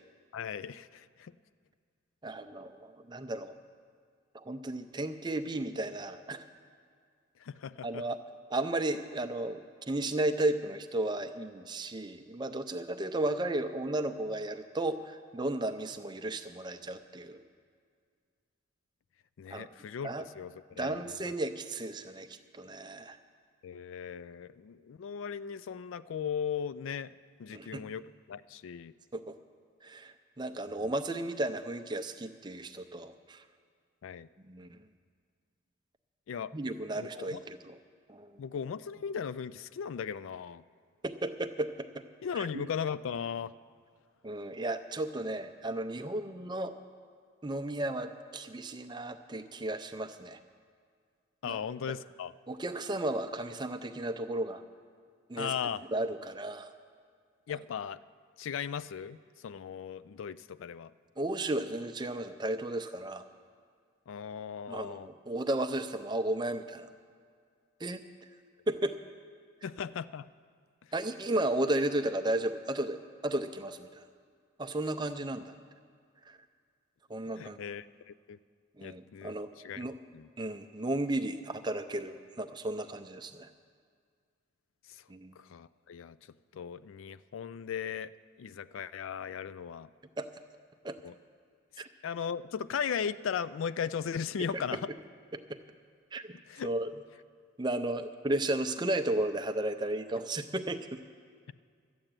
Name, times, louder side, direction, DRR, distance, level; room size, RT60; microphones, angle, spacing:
voice 1, 0.3-1.3 7.4-8.0 19.4-21.3 23.6-27.1 27.4-28.0 28.3-28.9 34.0-34.3 36.3-36.5 37.0-37.4 38.4-40.6 42.2-43.5 51.4-52.3 55.4-55.8 57.5-58.0 58.4-60.9 64.1-65.1 69.6-70.3 77.4-78.4 78.8-79.3 79.6-79.8 80.1-80.3 84.9-85.0 85.4-86.2 86.5-88.1 88.4-89.9 91.0-91.1 92.0-94.9 96.5-96.7, left 7 dB, 70° left, 16 dB, 0.3 m, -37 dB
voice 2, 2.2-3.5 4.3-6.5 7.8-8.2 8.5-17.4 19.5-19.7 20.0-20.2 20.8-23.2 27.5-27.8 29.1-29.3 29.8-33.4 34.4-34.8 36.5-37.8 38.1-38.4 41.0-42.0 42.3-42.6 44.2-46.7 47.4-50.4 51.4-51.6 52.5-54.6 55.3-55.6 55.9-56.7 61.2-63.2 64.7-66.9 67.8-68.0 68.7-69.0 70.9-74.0 74.6-75.5 76.3-76.4 77.1-77.6 78.8-79.5 79.8-80.0 80.4-83.5 85.1-85.3 90.2-90.3 90.8-91.0 91.8-91.9 94.4-94.8 95.3-95.6 96.1-96.3 96.6-96.9 97.6-101.0, right 1 dB, 20° right, 8 dB, 0.5 m, -34 dB
13.0 x 7.8 x 8.8 m, 2.1 s
head